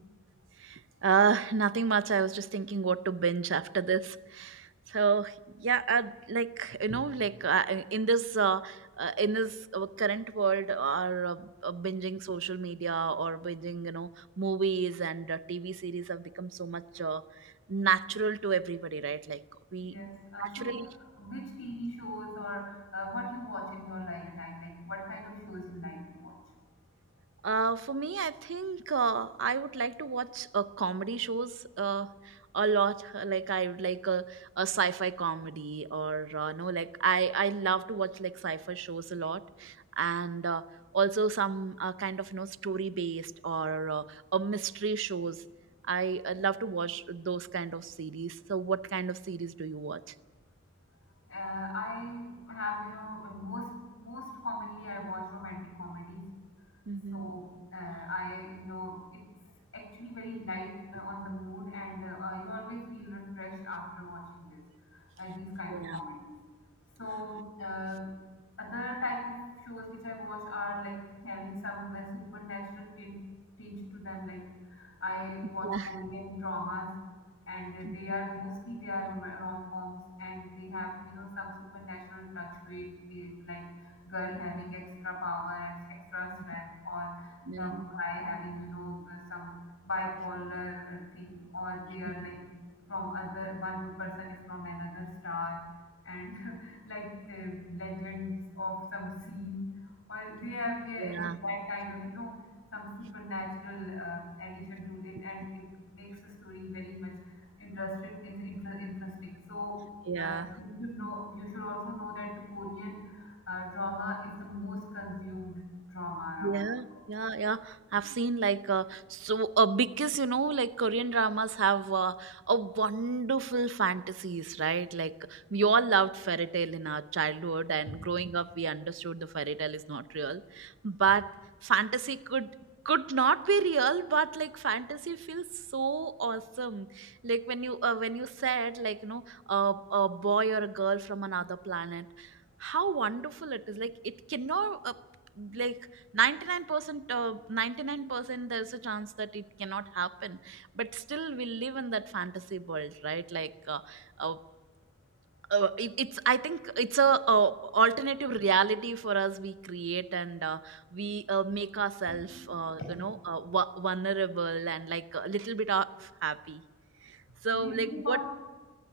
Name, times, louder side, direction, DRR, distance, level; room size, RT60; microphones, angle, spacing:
voice 1, 0.6-19.4 19.7-19.9 20.4-20.9 27.4-40.7 40.9-45.4 45.9-50.0 56.9-57.3 65.7-66.0 75.6-75.9 77.8-77.9 87.5-87.8 101.0-101.4 110.1-110.5 116.4-131.3 131.6-132.5 132.8-142.3 142.6-145.0 145.4-145.8 146.1-154.4 155.5-166.6 167.0-167.2 167.4-168.2, right 5 dB, 70° right, 16 dB, 0.6 m, -30 dB
voice 2, 19.8-20.8 21.2-26.3 51.3-53.7 54.0-56.2 57.1-57.4 57.7-58.9 59.7-64.6 65.2-66.3 67.0-68.1 68.6-69.4 69.6-71.0 71.2-73.2 73.6-74.4 74.7-76.9 77.5-85.7 86.1-89.5 89.8-92.4 92.9-95.6 96.1-99.6 100.1-102.3 102.7-105.7 105.9-107.1 107.6-109.8 110.1-115.6 115.9-116.7 127.9-128.0 162.1-162.4 162.8-162.9 167.5-168.3, left 1 dB, 80° left, 4 dB, 5.8 m, -39 dB
20.5 x 14.0 x 9.9 m, 1.3 s
head